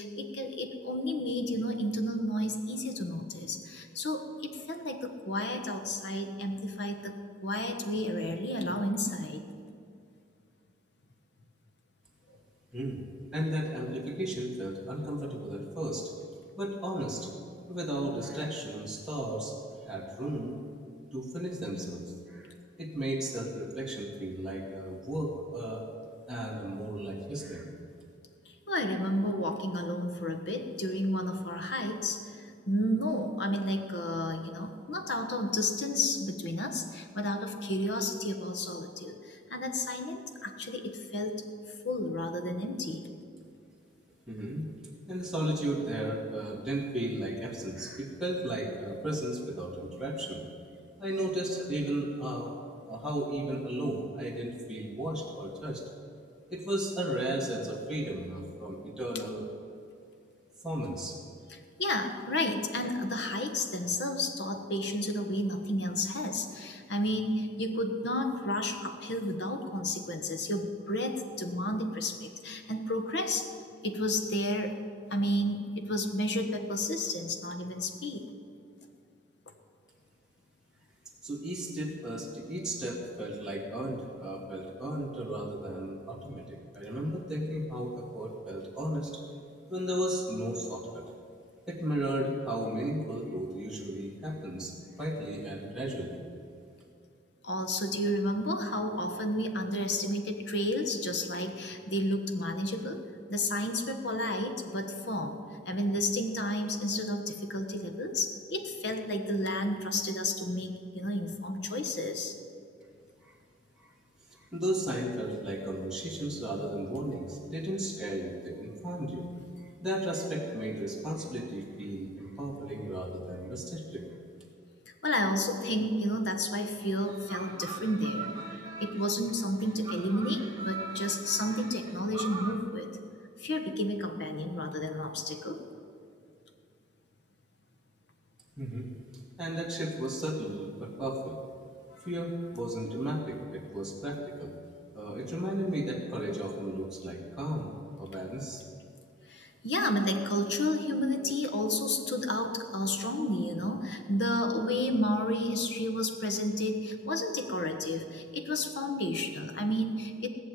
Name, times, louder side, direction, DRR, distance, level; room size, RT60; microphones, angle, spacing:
voice 1, 0.0-9.4 28.4-41.5 41.8-43.0 61.5-73.5 73.8-74.8 75.1-78.3 97.4-103.0 103.3-112.3 125.0-132.9 133.4-135.6 142.0-142.1 149.3-160.3, left 1 dB, 60° left, 7 dB, 1.3 m, -32 dB
voice 2, 12.7-13.0 13.3-16.1 16.6-17.3 17.7-20.6 21.1-22.5 22.8-25.9 26.3-27.7 44.3-44.7 45.1-50.4 51.0-52.5 52.9-55.8 56.5-59.5 60.6-61.2 81.2-89.2 89.7-91.1 91.7-96.2 113.2-113.3 113.8-113.9 114.3-119.3 119.8-124.1 138.6-138.9 139.4-141.4 142.0-144.5 144.9-148.6, right 1 dB, 5° right, -3 dB, 2.2 m, -35 dB
sound 1, 126.8-132.5, right 4 dB, 20° right, 1.2 m, -41 dB
16.5 x 6.8 x 9.5 m, 2.4 s
head